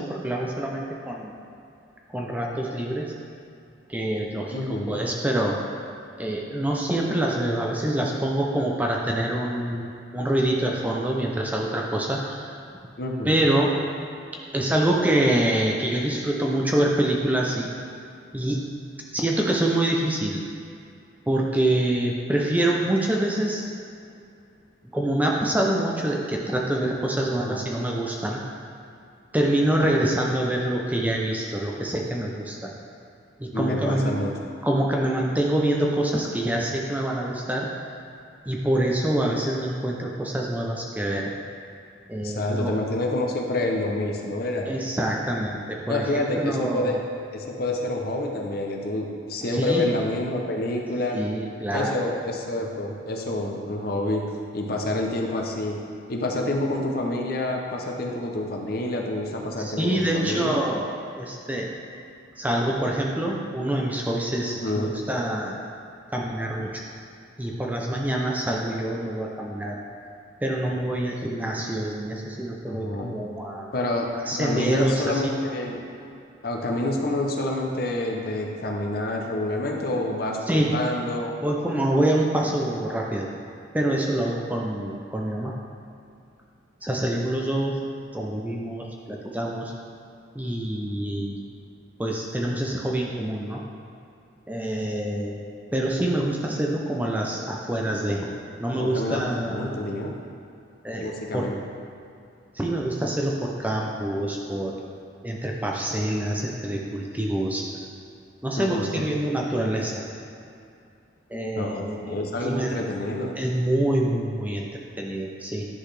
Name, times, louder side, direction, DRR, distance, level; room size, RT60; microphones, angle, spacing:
voice 1, 0.0-1.3 2.1-3.1 3.9-5.6 6.2-9.9 10.1-12.5 13.2-13.8 14.5-17.7 18.3-18.6 19.1-20.4 21.3-23.7 24.9-28.4 29.3-32.7 33.4-34.2 34.6-37.7 38.5-41.2 42.1-42.7 44.7-47.0 49.5-50.0 51.1-52.1 59.6-61.7 62.4-65.6 66.1-66.8 67.4-69.8 70.4-73.7 74.1-75.3 80.5-80.8 81.4-83.3 83.7-85.6 86.8-87.8 88.1-89.7 90.3-91.4 92.0-93.6 94.5-95.4 95.7-98.3 98.6-99.8 100.8-101.6 102.5-104.8 105.2-107.6 108.4-109.9 111.3-112.8 113.4-114.6 115.0-115.7, right 1 dB, 10° right, -2 dB, 0.5 m, -26 dB
voice 2, 4.5-5.0 13.0-13.4 27.4-27.6 33.5-34.3 42.2-44.7 45.9-47.0 47.3-51.2 51.7-54.3 54.5-55.8 56.1-60.5 64.5-65.0 72.7-73.2 73.7-74.1 74.4-75.8 76.4-81.3 98.8-100.2 101.0-101.6 108.6-109.0 111.6-113.4, left 1 dB, 50° left, 1 dB, 0.7 m, -28 dB
10.5 x 4.0 x 3.3 m, 2.5 s
head